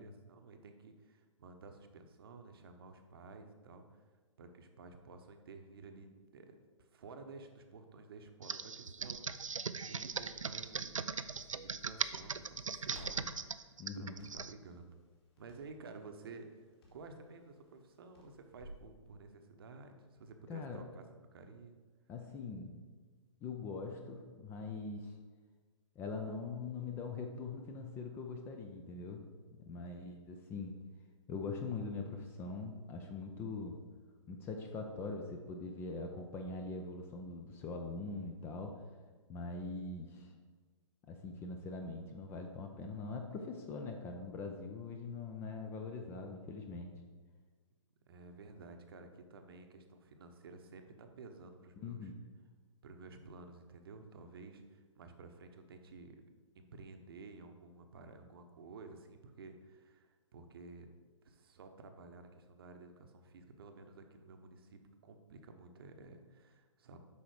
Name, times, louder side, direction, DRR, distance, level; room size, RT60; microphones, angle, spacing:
voice 1, 0.0-4.0 4.4-6.5 6.9-10.9 11.3-14.9 15.4-21.1 21.3-21.8 29.9-30.2 48.1-52.1 52.8-56.2 56.5-60.9 61.2-67.0, right 3 dB, 45° right, 6 dB, 0.9 m, -53 dB
Computer keyboard, 8.4-14.5, right 5 dB, 80° right, 0.4 m, -39 dB
Crackle, 9.6-18.9, left 1 dB, 50° left, 2.2 m, -59 dB
voice 2, 13.8-14.3 20.5-20.8 22.1-22.8 23.4-25.1 26.0-29.2 29.7-30.8 31.3-33.8 34.3-38.7 39.3-40.3 41.1-47.0 51.8-52.1, left 3 dB, 15° left, 4 dB, 0.5 m, -42 dB
8.1 x 5.8 x 4.8 m, 1.5 s
figure-of-eight pair, 120°, 17 cm